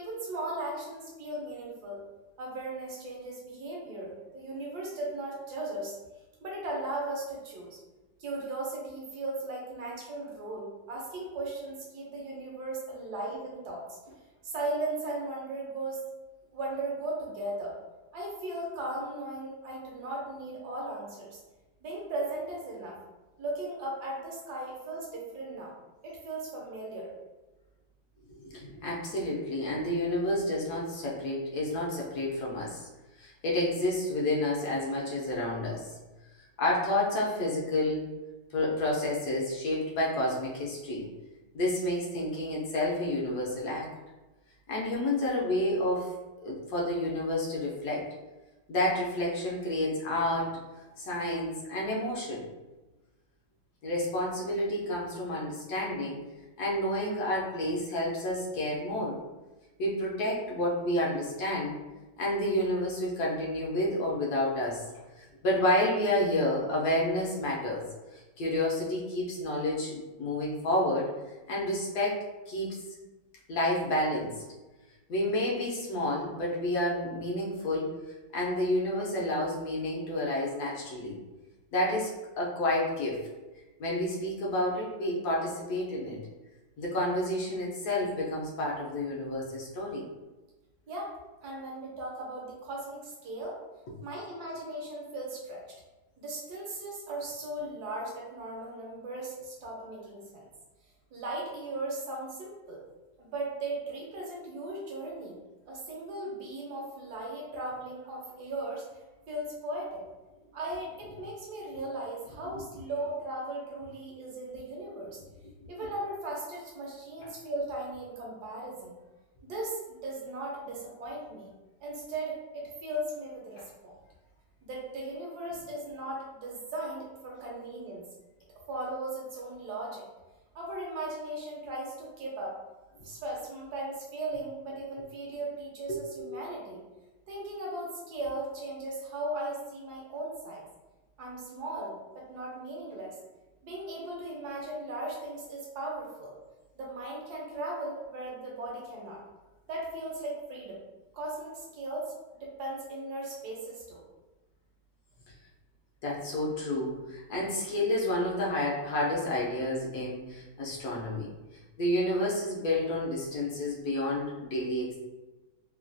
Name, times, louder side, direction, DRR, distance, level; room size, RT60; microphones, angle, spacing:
voice 1, 0.0-2.0 2.4-6.0 6.4-7.8 8.2-14.0 14.4-16.0 16.5-17.8 18.1-21.4 21.8-23.0 23.4-25.7 26.0-27.1 90.9-91.1 91.4-93.6 94.0-95.6 96.2-100.4 101.1-102.8 103.2-105.4 105.7-109.0 109.3-110.0 110.5-115.2 115.7-118.9 119.5-121.5 121.8-123.9 124.6-128.0 128.7-130.0 130.5-132.5 133.0-136.8 137.3-140.7 141.2-143.1 143.6-146.3 146.8-149.2 149.7-150.8 151.1-154.0, right 2 dB, 70° right, -3 dB, 1.1 m, -37 dB
voice 2, 28.3-32.9 33.2-35.9 36.6-38.1 38.5-41.1 41.5-43.9 44.7-46.1 46.4-48.1 48.7-50.6 51.0-52.4 53.8-56.2 56.6-59.2 59.8-61.8 62.2-64.8 65.2-67.8 68.4-71.1 71.5-72.8 73.5-74.4 75.1-77.9 78.3-81.2 81.7-83.2 83.8-86.2 86.8-90.0 117.2-117.3 123.6-123.7 135.9-136.0 156.0-161.3 161.8-165.0, left 1 dB, 70° left, -4 dB, 1.1 m, -30 dB
3.1 x 2.2 x 2.5 m, 1.1 s
omnidirectional pair, 1.9 m